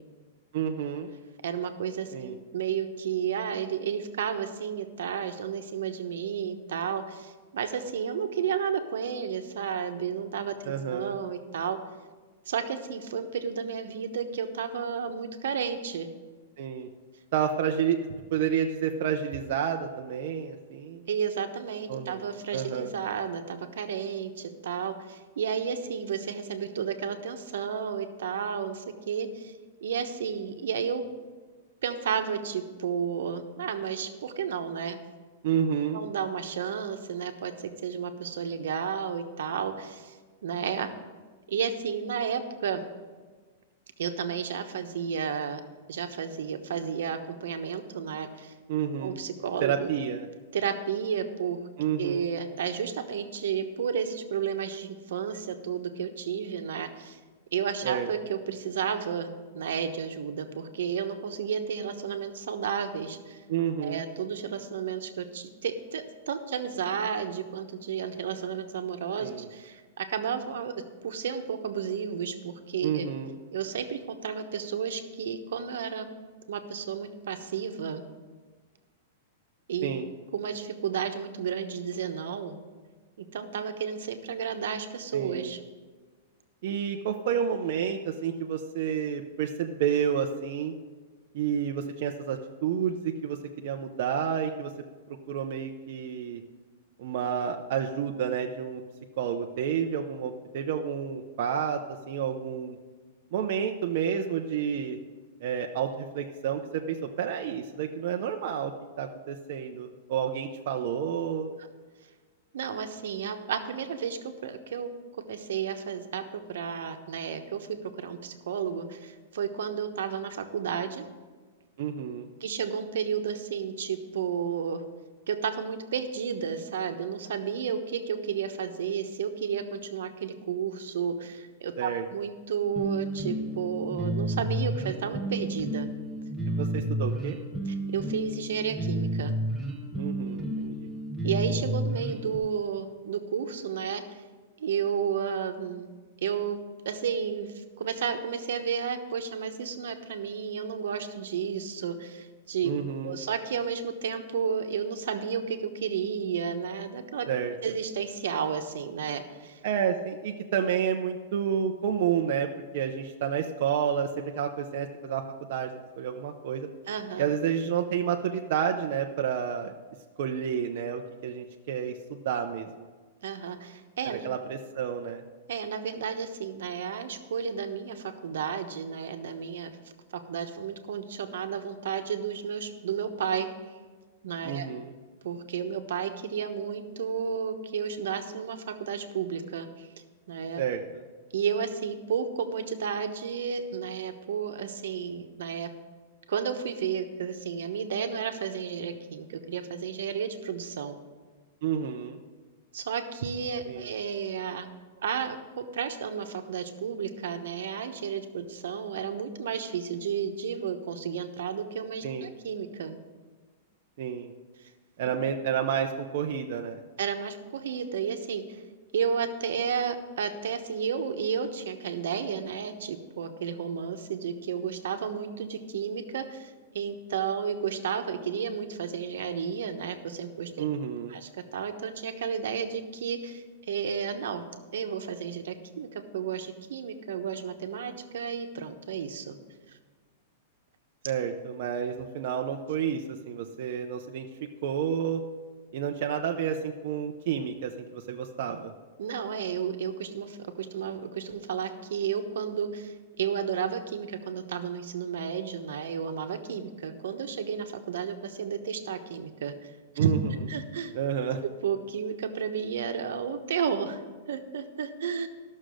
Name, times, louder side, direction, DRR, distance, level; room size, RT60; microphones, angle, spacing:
voice 1, 0.5-1.1 2.1-2.4 10.7-11.2 16.6-16.9 17.3-18.0 18.3-21.1 21.9-22.2 22.5-22.9 35.4-36.0 48.7-49.2 49.6-50.3 51.8-52.3 57.8-58.1 63.5-64.0 69.2-69.5 72.8-73.4 79.8-80.1 85.1-85.5 86.6-90.7 91.3-94.7 95.3-96.4 97.0-98.8 99.2-101.8 102.1-102.8 103.3-105.0 105.4-108.7 109.0-111.5 121.8-122.3 131.8-132.0 136.5-137.4 140.0-140.9 152.6-153.2 157.3-157.5 159.6-164.1 164.4-165.7 166.0-166.7 167.2-169.7 170.2-172.9 174.0-175.2 184.4-184.9 190.6-191.0 201.6-202.2 203.7-203.9 212.0-212.3 214.0-214.3 215.0-216.8 230.6-231.2 241.0-244.3 244.6-245.2 245.7-248.7 260.0-260.2 260.9-261.4, right 8 dB, 45° right, 3 dB, 0.6 m, -30 dB
voice 2, 1.4-11.8 12.5-16.1 21.1-29.5 29.8-31.0 31.8-35.0 35.9-40.2 40.4-40.9 41.5-42.9 44.0-45.6 45.9-48.5 49.0-49.9 50.5-51.6 52.0-57.2 57.5-63.4 63.8-70.7 71.0-73.1 73.5-76.1 76.5-78.0 79.7-79.9 80.3-82.6 83.2-85.6 112.5-114.9 115.3-121.1 122.4-124.8 125.3-135.9 137.9-139.4 141.2-144.2 144.6-145.9 146.2-146.6 146.8-152.7 153.0-157.3 157.6-159.6 166.9-167.2 173.2-174.2 175.5-179.8 180.1-183.5 184.2-184.7 185.2-189.9 190.3-190.6 191.3-195.7 196.3-201.0 202.7-204.7 205.0-213.0 217.0-218.6 218.9-230.6 231.1-234.4 234.7-239.4 249.0-260.1 260.5-260.9 261.4-264.0 264.3-265.3, right 7 dB, 75° right, 7 dB, 1.0 m, -32 dB
sound 1, 132.8-142.4, right 1 dB, ahead, 0.9 m, -31 dB
13.0 x 6.4 x 6.3 m, 1.4 s
supercardioid pair, 180°, 0 cm